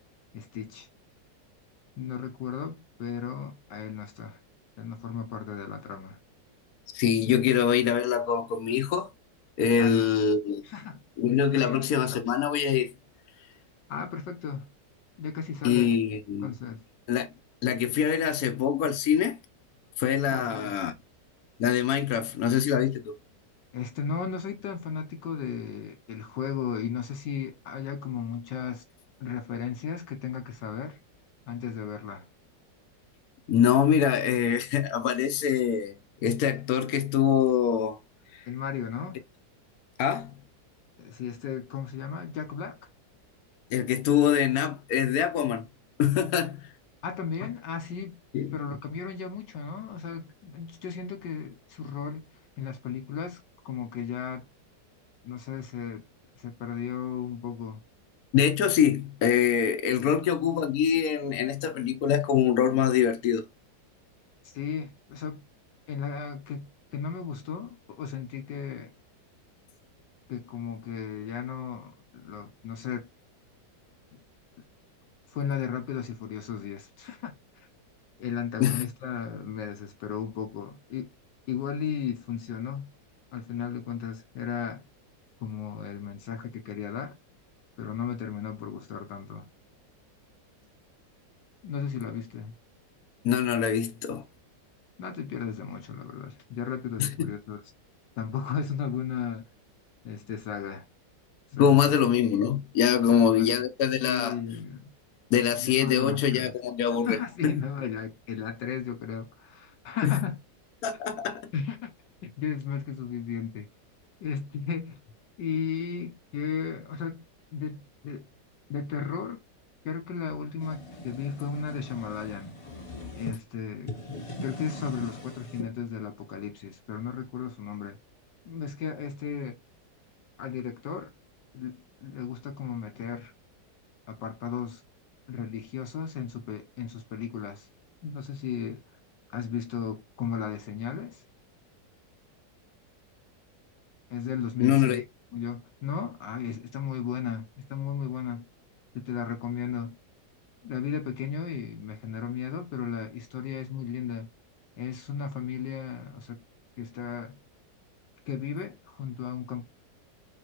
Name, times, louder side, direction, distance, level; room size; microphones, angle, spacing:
voice 1, 0.3-0.9 2.0-4.4 4.8-6.2 7.3-7.4 9.8-10.1 10.6-11.0 11.5-11.8 13.9-14.7 15.2-16.0 16.4-16.8 20.3-20.7 23.7-28.8 29.2-31.0 31.5-32.3 38.5-39.2 41.0-42.8 47.0-48.2 48.5-52.3 52.6-54.5 55.2-56.0 56.4-57.8 64.4-65.4 65.9-68.9 70.3-73.1 74.1-74.2 74.6-74.7 75.3-77.3 78.2-81.1 81.5-82.9 83.3-84.8 85.4-87.2 87.8-89.5 91.6-92.5 95.0-97.6 98.2-99.5 100.0-100.9 101.6-102.0 103.1-103.5 104.0-104.9 105.6-106.6 107.0-110.4 111.5-111.9 112.2-113.7 114.2-115.0 115.4-117.3 117.5-118.3 118.7-119.4 119.8-122.5 123.1-123.9 124.4-128.0 128.4-129.6 130.4-131.1 131.5-133.3 134.1-134.8 135.3-137.7 138.0-138.8 139.3-141.2 144.1-145.0 145.3-148.5 148.9-150.0 150.6-154.3 154.8-156.4 156.8-157.3 158.3-159.7, left 7 dB, 75° left, 1.4 m, -35 dB
voice 2, 6.9-9.1 9.6-10.6 11.2-12.9 15.6-16.5 17.1-17.3 17.6-19.4 20.0-20.9 21.6-23.1 33.5-35.9 36.2-38.0 38.3-38.5 40.0-40.3 43.7-45.7 46.0-46.7 48.3-48.5 58.3-63.4 78.6-78.8 93.2-94.2 97.0-97.3 101.5-104.3 105.3-107.2 107.4-107.5 110.0-110.1 110.8-111.4 144.6-145.0, left 8 dB, 60° left, 1.2 m, -24 dB
sound 1, 120.4-123.4 123.8-125.7, left 1 dB, 35° left, 0.5 m, -40 dB
5.1 x 3.2 x 3.0 m
omnidirectional pair, 1.9 m